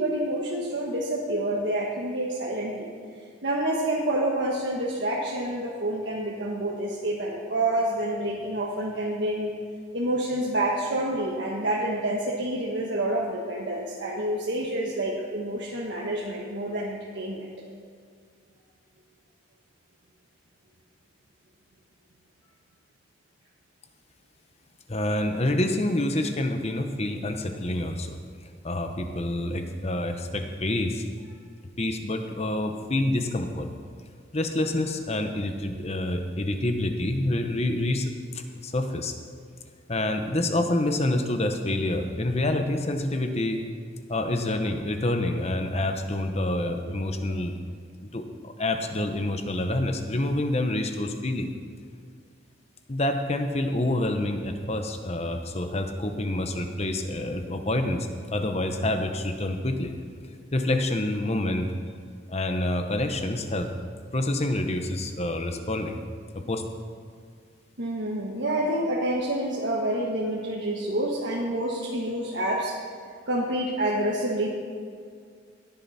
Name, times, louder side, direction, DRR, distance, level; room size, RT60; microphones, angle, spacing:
voice 1, 0.0-2.9 3.4-9.5 9.9-17.5 67.8-72.8 73.3-74.5, right 1 dB, 60° right, -4 dB, 1.5 m, -28 dB
voice 2, 24.9-28.2 28.6-31.0 31.8-33.7 34.3-39.2 39.9-43.6 44.1-47.5 48.0-51.5 52.9-59.9 60.5-61.7 62.3-63.7 64.1-66.0 66.3-66.7, left 1 dB, 35° left, 6 dB, 1.0 m, -27 dB
17.0 x 10.5 x 4.3 m, 2.1 s
head